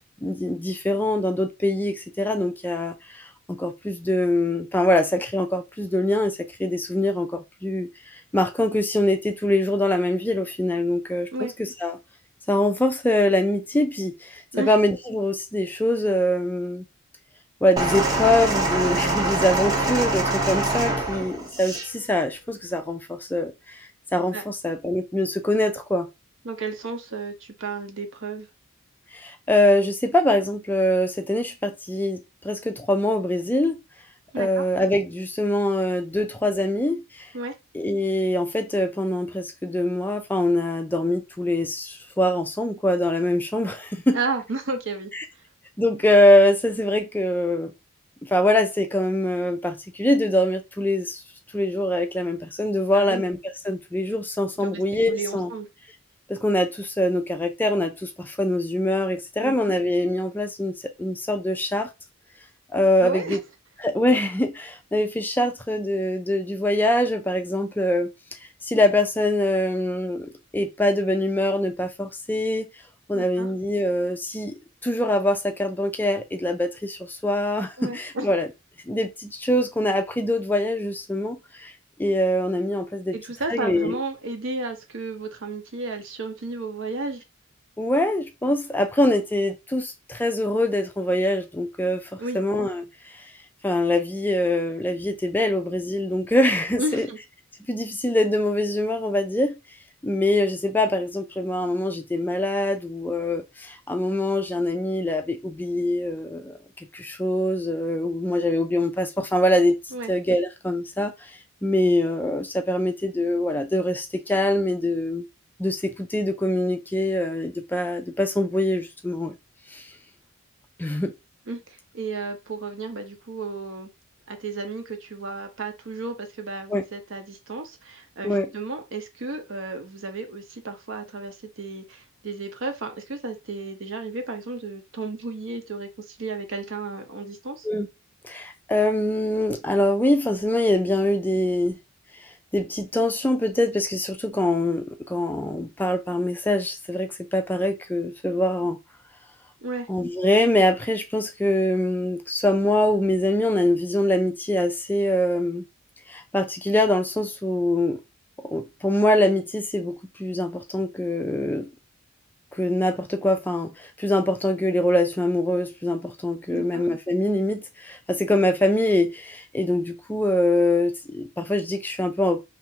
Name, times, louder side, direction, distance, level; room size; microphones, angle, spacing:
voice 1, 0.2-11.3 11.6-12.0 12.5-16.8 17.6-26.1 29.1-33.8 34.4-37.3 37.7-44.2 45.1-45.2 45.8-47.7 48.2-51.2 51.5-55.5 56.3-61.9 62.7-63.4 63.8-72.7 73.1-78.5 78.9-81.7 82.0-83.2 83.5-84.0 87.8-93.3 93.6-97.1 97.7-99.6 100.0-115.2 115.6-119.3 119.7-119.9 120.8-121.1 126.7-126.8 128.2-128.5 137.6-137.9 138.2-141.8 142.2-148.8 149.9-155.6 156.1-158.0 158.4-161.7 162.5-172.4, left 1 dB, 10° left, 0.3 m, -24 dB
sound 1, 17.8-21.9 22.8-22.9, right 2 dB, 20° right, 0.7 m, -24 dB
voice 2, 26.4-28.5 34.3-34.6 37.3-37.6 44.1-45.1 52.9-53.2 54.6-55.7 59.4-59.7 63.0-63.4 73.1-73.5 77.8-78.3 83.1-87.2 92.2-92.4 96.8-97.2 109.9-110.1 121.5-123.9 124.3-137.7 149.6-149.9 166.5-166.8, right 3 dB, 70° right, 0.7 m, -32 dB
2.9 x 2.5 x 4.3 m
head